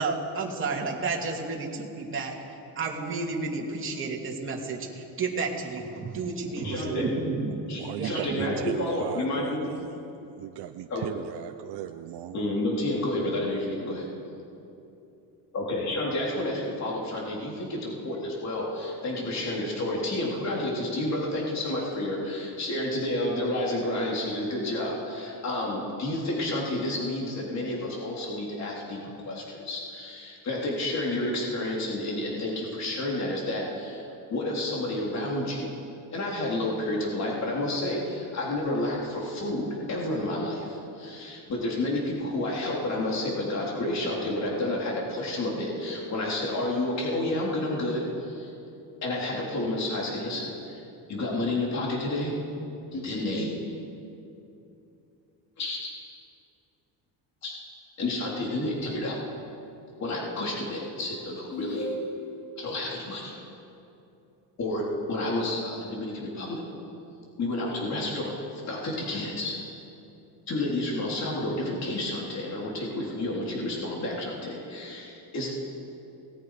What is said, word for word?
I'm sorry, like that just really took me back. I really, really appreciated this message. Get back to you. Do what you need to do. You got me teary-eyed. Go ahead, Ramon. Mm, no, Tim, go ahead, brother. Go ahead. Okay, Shanti, I just want to ask you a follow-up, Shanti. Do you think it's important as well? Thank you for sharing your story. T M, congratulations to you, brother. Thank you so much for your sharing today on the Rise and Grind. You did a good job. Um, do you think, Shanti, this means that many of us also need to ask deeper questions? But I think sharing your experience, and, and, and thank you for sharing that, is that what if somebody around you, and I've had low periods of life, but I must say, I've never lacked for food ever in my life. But there's many people who I help, but I must say, by God's grace, Shanti, what I've done, I've had to push them a bit. When I said, are you okay? Oh yeah, I'm good, I'm good. And I've had to pull them aside and say, listen, you got money in your pocket today? And then they, and Shanti, then they took it out. When I pushed them in and said, look, really, I don't have any money. Or when I was in the Dominican Republic, we went out to a restaurant, about fifty kids. Two ladies from El Salvador, different case, Shanti, and I want to take away from you. I want you to respond back, Shanti. Is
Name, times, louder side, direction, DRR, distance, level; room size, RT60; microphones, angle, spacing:
voice 1, 0.0-2.4 2.8-7.6 8.0-8.5, right 4 dB, 30° right, -1 dB, 2.8 m, -31 dB
voice 2, 6.6-7.1 7.7-9.7 10.9-11.0 12.3-14.1 15.5-35.7 36.1-48.5 49.0-50.8 51.1-52.3 52.9-53.5 55.6-55.9 57.4-57.5 58.0-59.2 60.0-61.9 62.6-63.4 64.6-66.6 67.4-69.6 70.5-75.5, left 1 dB, 40° left, -3 dB, 3.7 m, -30 dB
voice 3, 7.8-10.0 10.3-12.4, right 12 dB, 70° right, 5 dB, 0.8 m, -37 dB
sound 1, 61.5-62.5, left 1 dB, 20° left, 4.1 m, -34 dB
29.0 x 19.5 x 5.0 m, 2.8 s
cardioid pair, 150°, 42 cm